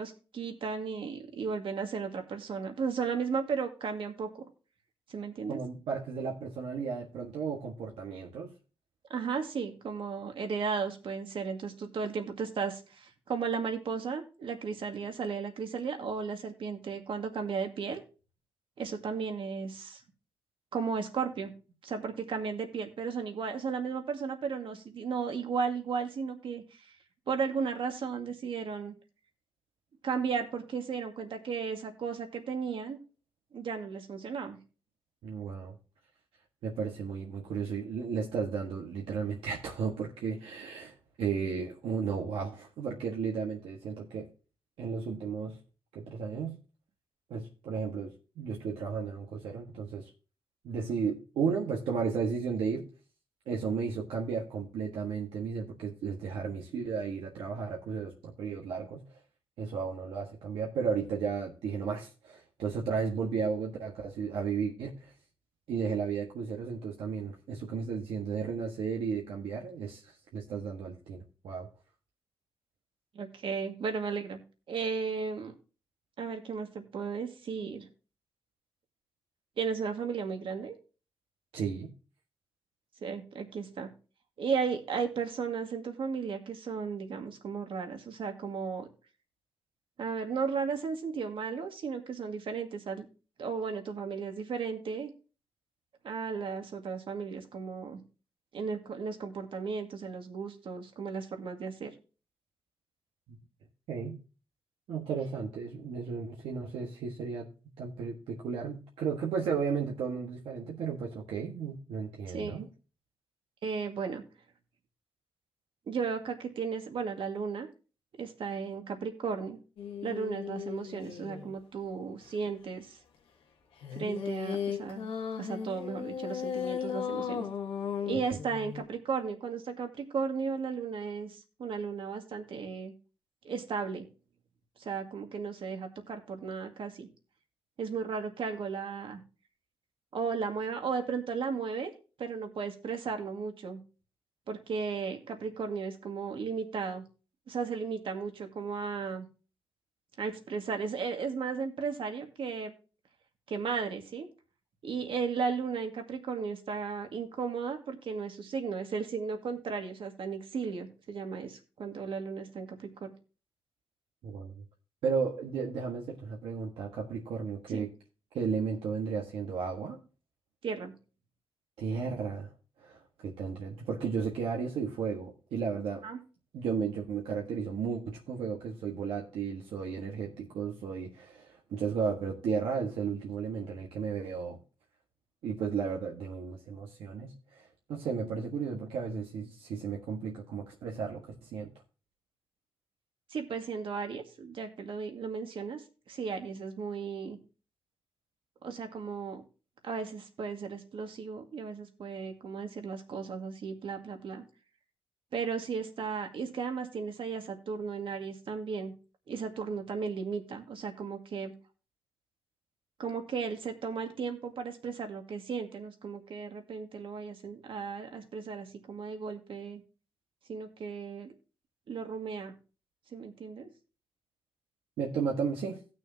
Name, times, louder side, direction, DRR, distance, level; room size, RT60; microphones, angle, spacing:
voice 1, 0.0-4.3 5.1-5.6 9.1-18.0 18.8-20.0 20.7-21.5 21.8-26.6 27.3-28.9 30.0-33.0 33.5-34.6 73.2-74.4 74.7-75.5 76.2-77.8 79.6-80.7 83.0-83.9 84.4-88.9 90.0-93.1 93.4-95.1 96.0-98.0 98.5-101.9 112.3-112.7 113.6-114.2 115.9-117.7 118.2-119.6 120.0-123.0 124.0-125.0 125.4-127.5 128.1-132.9 133.4-134.1 134.8-137.1 137.8-139.2 140.1-141.9 142.2-143.8 144.5-147.0 147.5-149.3 150.2-152.7 153.5-154.3 154.8-163.1 167.7-167.9 170.6-170.9 176.0-176.2 193.3-197.4 198.6-199.4 199.8-204.4 205.3-208.9 209.3-211.5 213.0-219.8 220.5-221.3 221.9-222.5 223.1-223.7, right 5 dB, 70° right, 5 dB, 2.0 m, -35 dB
voice 2, 5.5-8.5 35.2-35.7 36.6-44.3 44.8-45.6 45.9-46.6 47.3-50.1 50.6-52.8 53.5-59.0 59.6-65.0 65.7-71.7 81.5-81.9 103.3-103.4 103.9-104.2 104.9-107.5 107.8-112.7 164.2-164.5 165.0-167.9 168.3-170.0 171.8-172.5 172.8-176.0 176.5-184.6 185.4-191.7 225.0-225.8, right 6 dB, 90° right, -1 dB, 1.5 m, -34 dB
sound 1, 119.8-121.5 123.8-128.8, left 7 dB, 90° left, 1.6 m, -36 dB
17.5 x 6.3 x 2.8 m, 0.34 s
supercardioid pair, 55°, 9 cm